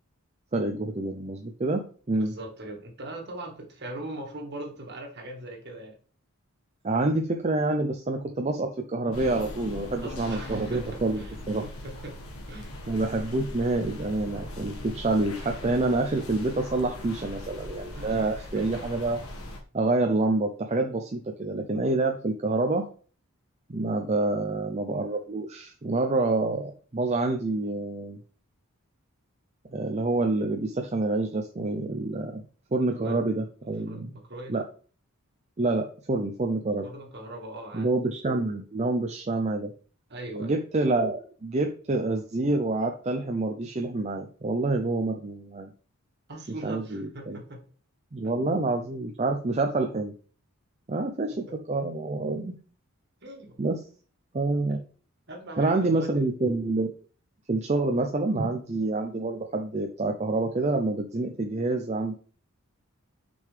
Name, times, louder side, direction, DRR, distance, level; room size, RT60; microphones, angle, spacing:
voice 1, 0.5-2.3 6.8-11.7 12.9-19.2 19.7-22.8 23.7-28.2 29.7-32.4 32.7-34.1 34.5-34.6 35.6-36.9 37.7-39.7 40.4-45.7 46.6-47.4 48.1-50.1 50.9-52.6 53.6-53.8 54.3-54.8 55.6-56.9 57.5-62.2, right 2 dB, 30° right, 3 dB, 0.5 m, -27 dB
voice 2, 2.1-6.0 10.0-10.9 11.2-12.1 12.5-12.8 18.0-18.8 33.0-33.2 33.9-34.6 36.8-37.9 40.1-40.6 46.3-47.6 48.2-48.5 53.2-53.6 54.7-54.8 55.3-56.1, right 1 dB, 50° right, 1 dB, 1.7 m, -40 dB
sound 1, 9.1-19.6, left 1 dB, 75° left, 1.5 m, -40 dB
6.5 x 5.3 x 3.3 m, 0.41 s
head